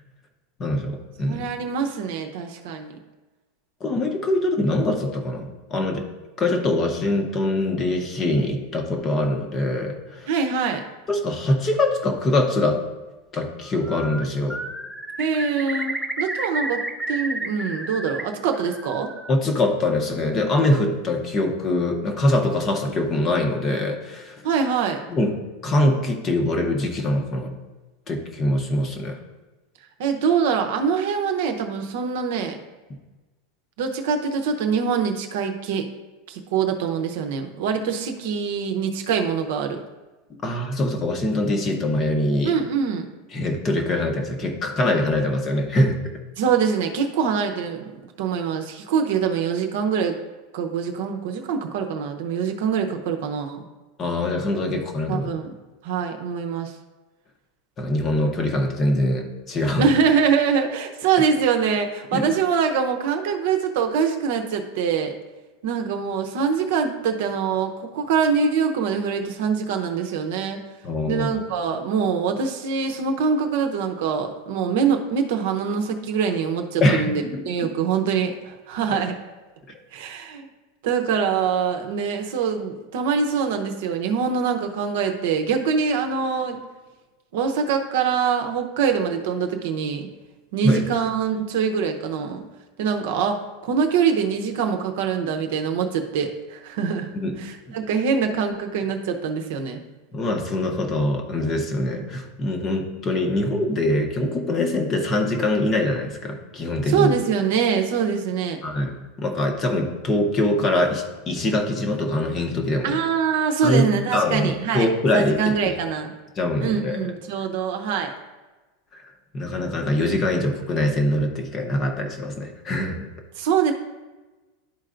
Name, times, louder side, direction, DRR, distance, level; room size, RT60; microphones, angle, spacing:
voice 1, 0.6-1.4 3.8-6.0 6.4-10.3 11.1-12.8 13.3-14.6 19.3-24.4 25.1-25.3 25.6-27.5 28.1-29.2 40.4-42.5 43.3-46.1 54.0-55.3 57.8-59.9 62.1-62.3 70.8-71.3 76.8-77.7 90.6-90.8 97.1-97.4 97.7-97.8 100.1-107.1 108.6-113.0 113.6-113.9 114.1-115.7 116.4-117.1 118.9-119.0 119.3-123.1, left 1 dB, 20° left, 3 dB, 0.7 m, -23 dB
voice 2, 1.3-3.0 10.3-10.8 15.2-19.1 24.4-25.0 30.0-32.6 33.8-35.9 36.3-39.8 42.4-43.1 46.3-50.2 50.5-53.6 55.1-55.5 55.8-56.7 59.8-65.1 65.6-70.6 71.1-79.2 79.9-80.5 80.8-86.6 87.3-90.1 90.5-92.4 92.8-97.1 97.4-99.8 106.9-108.6 112.8-116.2 116.6-118.1 123.4-123.7, right 6 dB, 60° right, 5 dB, 0.7 m, -24 dB
Bird, 13.7-14.2 14.5-18.2 18.5-19.3, right 1 dB, ahead, 0.3 m, -31 dB
11.5 x 4.4 x 2.5 m, 1.2 s
supercardioid pair, 175°, 0 cm